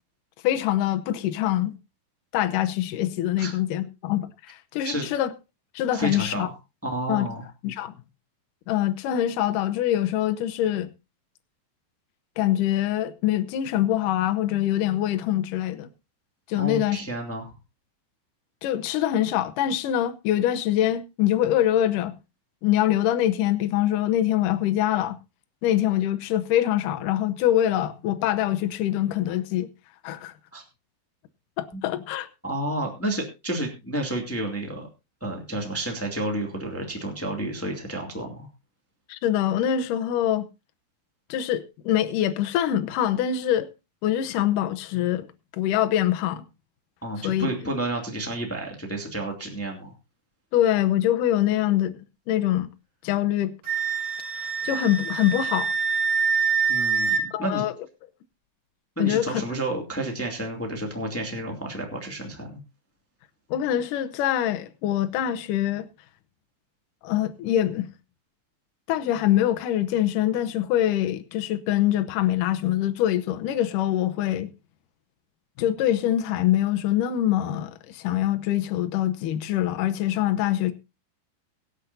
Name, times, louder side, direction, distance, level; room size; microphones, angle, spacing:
voice 1, 0.4-1.8 2.3-5.3 5.8-6.5 7.1-7.3 7.6-7.9 8.7-10.9 12.4-15.9 16.5-17.0 18.6-22.2 22.6-25.2 25.6-29.7 30.0-30.3 31.6-32.3 39.1-40.5 41.3-43.7 44.0-45.3 45.5-46.4 47.2-47.5 50.5-52.7 53.0-53.5 54.6-55.7 57.3-57.7 59.0-59.4 63.5-65.9 67.0-67.9 68.9-74.5 75.6-80.7, left 12 dB, 75° left, 2.0 m, -24 dB
voice 2, 5.9-6.5 6.8-7.4 16.6-17.5 30.5-30.6 31.7-31.8 32.4-34.9 35.2-38.5 47.0-49.9 56.7-57.6 58.9-62.6, right 1 dB, 10° left, 0.7 m, -31 dB
Wind instrument woodwind instrument, 53.7-57.2, right 6 dB, 25° right, 4.0 m, -25 dB
23.0 x 8.3 x 2.7 m
omnidirectional pair, 4.8 m